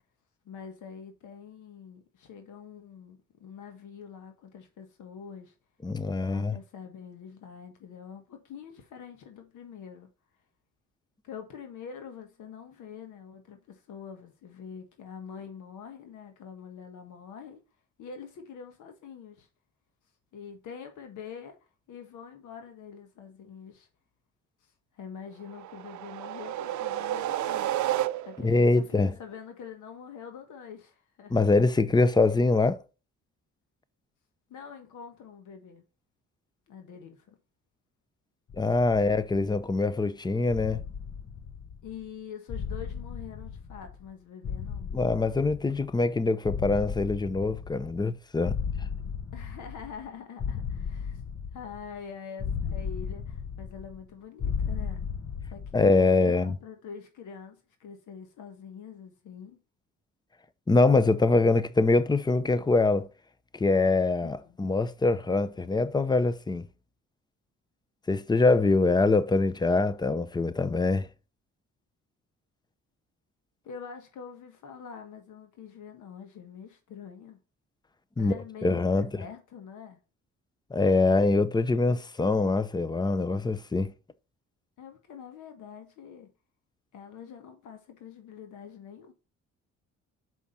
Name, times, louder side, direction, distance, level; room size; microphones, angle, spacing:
voice 1, 0.4-5.5 6.3-10.1 11.2-17.6 18.0-19.5 20.3-23.9 24.6-27.7 28.2-31.4 34.5-35.8 36.7-37.3 38.6-38.8 41.8-44.9 49.3-51.2 51.5-55.0 55.5-59.6 64.2-64.6 73.6-77.4 78.2-80.0 84.8-86.3 86.9-89.1, left 7 dB, 80° left, 1.5 m, -45 dB
voice 2, 5.8-6.6 28.4-29.1 31.3-32.8 38.6-40.8 44.9-48.5 55.7-56.6 60.7-63.1 63.5-66.7 68.1-71.1 78.2-78.3 78.6-79.1 80.7-83.9, left 3 dB, 15° left, 0.7 m, -24 dB
sound 1, 25.5-28.6, right 13 dB, 70° right, 0.6 m, -31 dB
sound 2, 38.5-39.8 40.5-42.0 42.5-44.1 44.4-46.0 46.4-48.1 48.4-50.1 50.4-52.0 52.4-54.1 54.4-56.0, left 6 dB, 45° left, 1.0 m, -35 dB
6.2 x 5.1 x 4.2 m
cardioid pair, 90°, 30 cm